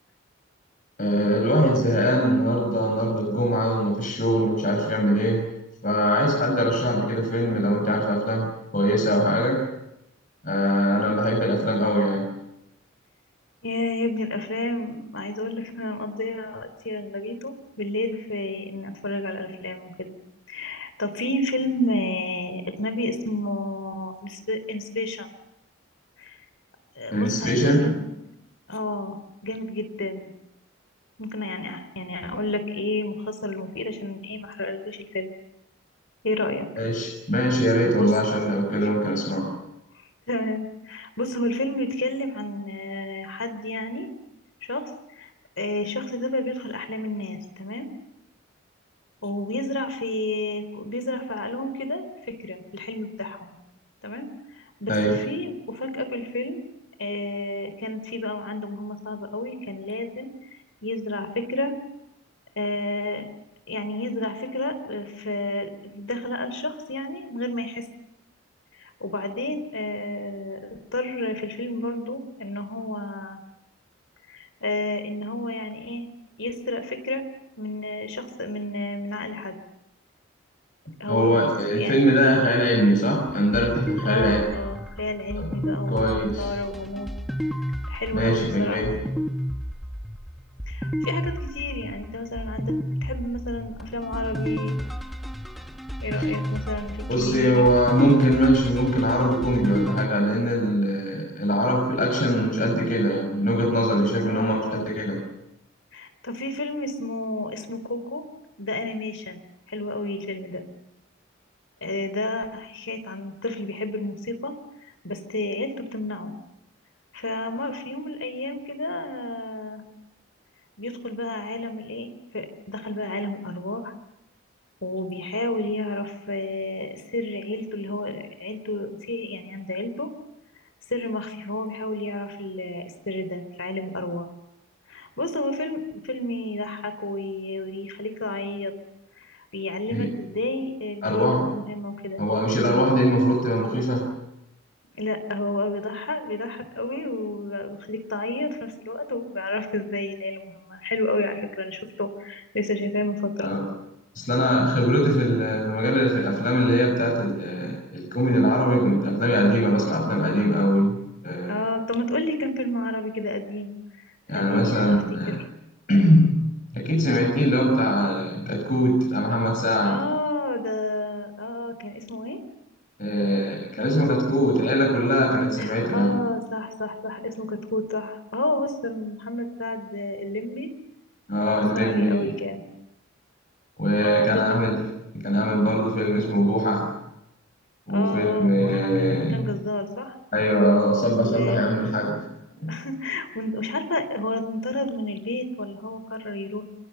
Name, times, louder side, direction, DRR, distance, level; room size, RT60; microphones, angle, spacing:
voice 1, 1.0-5.5 5.8-9.7 10.4-12.3 27.1-27.9 36.8-39.5 54.9-55.2 81.1-84.4 85.4-85.5 85.9-86.5 88.1-89.0 97.1-105.2 139.9-140.1 141.0-141.5 142.2-144.1 153.4-153.6 154.1-161.5 164.3-165.4 165.9-166.4 166.7-170.0 173.0-176.2 181.3-182.3 183.8-184.8 185.1-186.9 187.9-189.5 190.3-192.2 192.6-192.8, equal, 40° left, 1 dB, 6.1 m, -22 dB
voice 2, 13.6-20.1 20.5-25.3 26.2-26.3 27.0-28.1 28.7-29.2 29.4-30.3 31.2-35.3 36.2-36.7 38.0-38.1 40.3-44.1 44.7-44.9 45.2-45.3 45.6-47.9 49.2-53.5 54.0-54.3 54.8-56.6 57.0-60.3 60.8-61.7 62.6-63.2 63.7-67.8 68.8-73.4 74.3-76.1 76.4-77.2 77.6-79.6 81.0-81.5 81.7-82.0 82.3-82.4 84.0-87.1 87.9-89.0 90.7-92.7 93.0-94.8 96.0-97.5 104.2-104.9 105.9-108.2 108.6-110.6 111.8-114.5 114.8-116.3 117.1-119.8 120.8-123.9 124.8-130.1 130.9-134.3 134.9-135.8 136.0-138.7 139.3-142.2 142.6-142.9 144.9-153.5 161.5-163.7 164.3-165.0 165.3-165.4 169.8-172.4 175.6-180.7 181.4-182.6 184.0-184.7 187.9-190.1 191.2-191.6 192.7-196.6, left 2 dB, 75° left, 10 dB, 4.0 m, -30 dB
sound 1, 83.3-100.1, equal, ahead, 1.4 m, -31 dB
29.0 x 26.0 x 6.8 m, 0.84 s
head